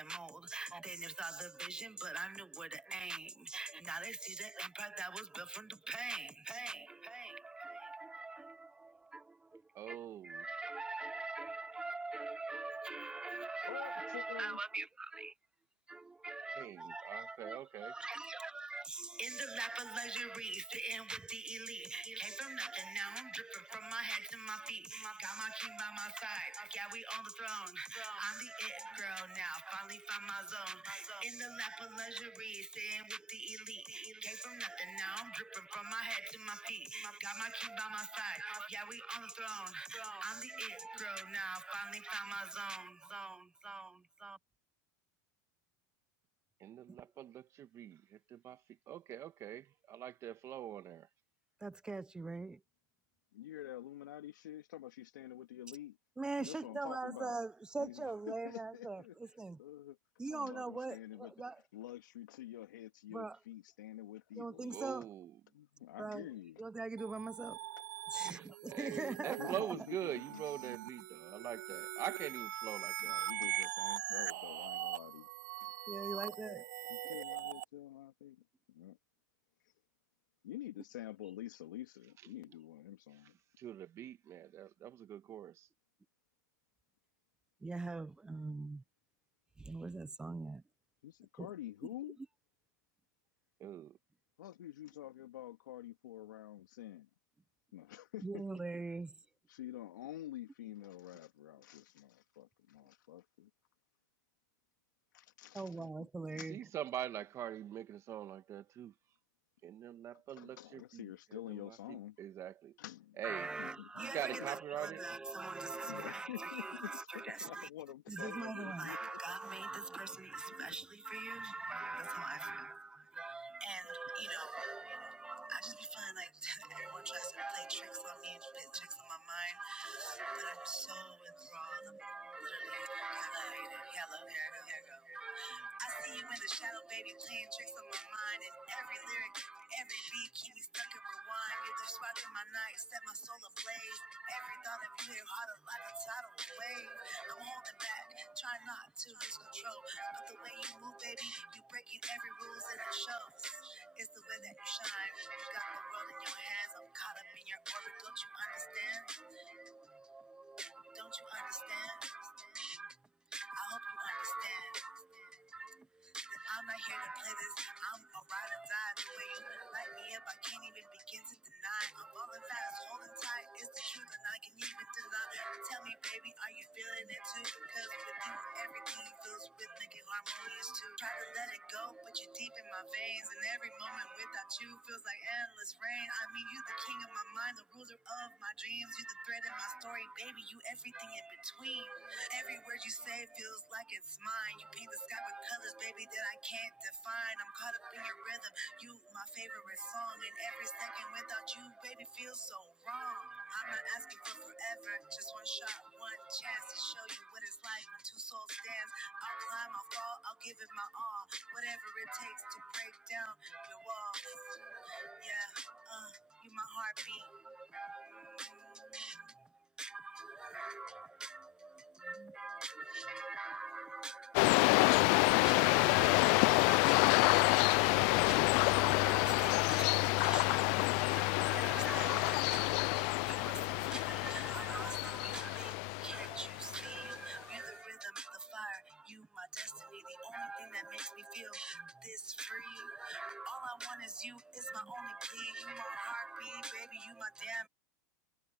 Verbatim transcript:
mold. They never saw the vision, but I knew where to aim. And now they see the empire that was built from the pain, pain, pain. Oh. I love you, Bobby. Hey, okay, okay. In the lap of luxury, sitting with the elite. Came from nothing, now I'm dripping from my head to my feet. Got my king by my side, yeah, we on the throne. I'm the it girl now, finally found my zone. In the lap of luxury, sitting with the elite. Came from nothing, now I'm dripping from my head to my feet. Got my king by my side, yeah, we on the throne. I'm the it girl now, finally found my zone. Zone, zone, zone. In the lap of luxury, hit to my feet. Okay, okay. I like that flow on there. That's catchy, right? You hear that Illuminati shit? She's talking about she's standing with the elite. Man, shut your ass up. Shut your lame ass up. Listen, uh, you don't know what. what, what luxury to your head, to your bro, feet, standing with the elite. You don't think so? Oh, I bro, hear you. You don't think I can do it by myself? Hey, that flow was good. You rolled that beat, though. I like that. I can't even flow like that. We did that same flow, so I ain't gonna lie to you. Yeah, you like that? You need to sample Lisa Lisa. You need to do one of them songs. To the beat, man. That that was a good chorus. Yeah, I have um where's that song at? You said Cardi who? Ooh. What was you talking about Cardi for around sin? No. Hilarious. She the only female rapper out this motherfucker, motherfucker. Oh wow, that's hilarious. See somebody like Cardi making a song like that too. In the lap of luxury. I see you're still in your song. Exactly. Hey, you got a copyright? God made this person especially for you. That's how I feel. And, you know, I just be feeling like everyone tries to play tricks on me and play tricks on my mind. But I'm so enthralled. I'm literally captivated. Hello, here I go, here I go. I see you in the shadow, baby, playing tricks on my mind. And every lyric, every beat, keep me stuck in rewind. You're the spark in my night, set my soul ablaze. Every thought of you hit harder like a tidal wave. I'm holding back, try not to lose control. But the way you move, baby, you breaking every rules and it shows. It's the way that you shine. You got the world in your hands. I'm caught up in your orbit. Don't you understand? Don't you understand? I hope you understand that I'm not here to play this. I'm a ride or die. The way you light me up, I can't even begin to deny. I'm falling fast, holding tight. It's the truth, and I can even deny. Tell me, baby, are you feeling it too? Because with you, everything feels rhythmic and harmonious too. Try to let it go, but you're deep in my veins. And every moment without you feels like endless rain. I mean, you the king of my mind, the ruler of my dreams. You the thread in my story, baby. You everything in between. Every word you say feels like it's mine. You paint the sky with colors, baby, that I can't define. I'm caught up in your rhythm. You, my favorite song. And every second without you, baby, feels so wrong. I'm not asking for forever. Just one shot, one chance to show you what it's like when two souls dance. I'll climb, I'll fall, I'll give it my all. Whatever it takes to break down your walls. Yeah, uh, you my heartbeat. You, my destiny, the only thing that makes me feel this free. All I want is you, is my only plea. You my heartbeat, baby, you my damn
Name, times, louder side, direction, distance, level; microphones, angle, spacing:
voice 1, 0.0-15.3 15.9-44.4 46.9-47.0 51.6-52.6 56.2-59.6 60.2-61.6 63.1-63.4 64.3-65.1 66.0-66.3 66.6-67.6 68.1-69.9 75.9-76.7 87.6-88.8 89.6-90.6 91.4-91.5 98.2-99.2 105.5-106.7 113.2-117.7 118.1-163.0 163.3-247.7, right 3 dB, 10° right, 0.9 m, -44 dB
voice 2, 9.7-10.4 16.6-17.9 46.6-48.6 48.9-51.1 64.7-65.3 68.2-73.3 83.6-85.7 93.6-94.0 106.5-108.9 109.6-112.8 113.2-113.5 114.0-115.0, right 11 dB, 30° right, 2.1 m, -44 dB
voice 3, 13.7-14.6 53.3-56.0 56.4-57.4 57.8-59.1 59.6-60.0 60.3-61.3 61.7-64.8 65.5-66.6 69.4-70.4 73.0-75.3 75.6-75.7 76.9-79.0 80.4-83.3 91.0-92.2 94.4-97.1 97.7-98.4 99.5-103.5 105.1-106.5 110.3-112.2 112.8-113.2 113.6-113.9 114.3-114.5 115.8-119.2 120.6-120.7, left 13 dB, 85° left, 2.5 m, -48 dB
sound 1, 67.0-77.6, right 14 dB, 75° right, 0.7 m, -42 dB
sound 2, 224.3-237.2, left 28 dB, 50° left, 0.5 m, -28 dB
supercardioid pair, 140°, 10 cm